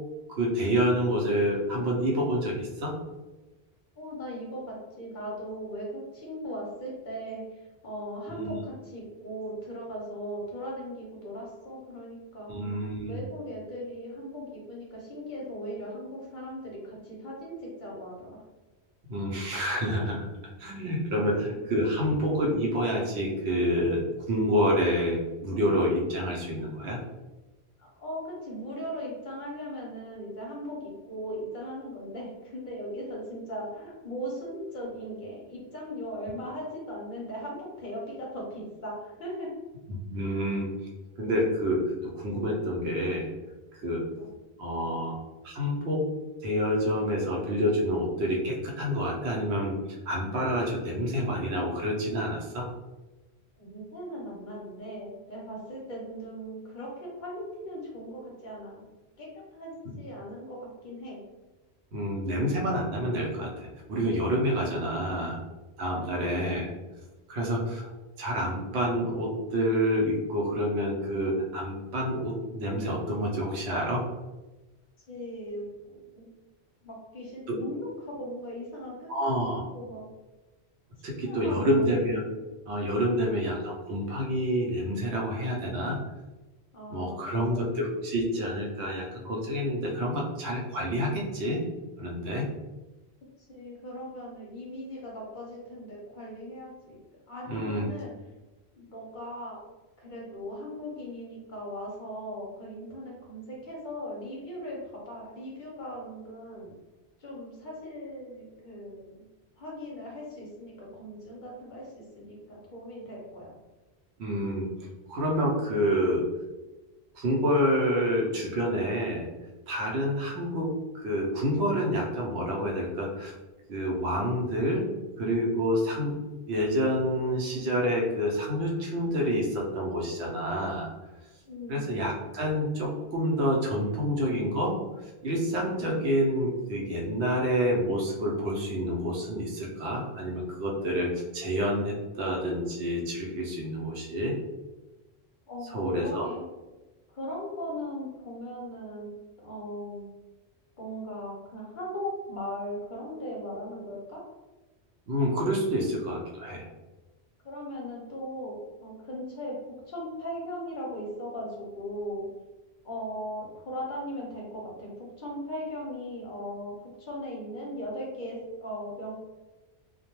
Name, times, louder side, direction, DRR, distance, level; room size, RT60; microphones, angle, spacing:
voice 1, 0.3-2.9 8.3-8.5 12.5-13.2 19.1-20.3 20.6-24.0 24.3-27.0 39.9-40.7 41.2-43.3 43.8-44.0 44.6-45.2 45.4-46.1 46.4-49.8 50.1-52.7 61.9-65.4 65.8-66.7 67.3-67.9 68.2-74.0 77.5-77.6 79.1-79.6 81.0-82.2 82.7-86.0 86.9-91.6 92.0-92.5 97.5-97.9 114.2-114.7 115.1-116.3 117.1-119.3 119.7-123.3 123.7-124.9 125.2-126.2 126.5-130.9 131.7-134.8 135.2-144.3 145.7-146.3 155.1-156.7, equal, 80° right, -1 dB, 0.9 m, -28 dB
voice 2, 4.0-12.5 13.0-18.3 27.8-30.8 31.0-39.5 40.2-40.4 44.2-44.3 53.6-58.9 59.2-61.2 62.3-62.5 66.2-66.5 67.4-67.5 75.1-76.3 76.8-79.3 79.7-80.1 81.2-81.8 83.0-83.3 86.7-87.7 93.4-97.0 97.3-98.1 98.7-99.6 100.0-106.7 107.2-109.3 109.6-113.5 131.5-131.9 145.5-146.4 147.1-149.1 149.4-150.1 150.8-154.2 157.4-159.5 159.9-162.3 162.8-169.1, equal, 55° left, -3 dB, 0.7 m, -38 dB
2.2 x 2.1 x 2.9 m, 1.1 s
omnidirectional pair, 1.1 m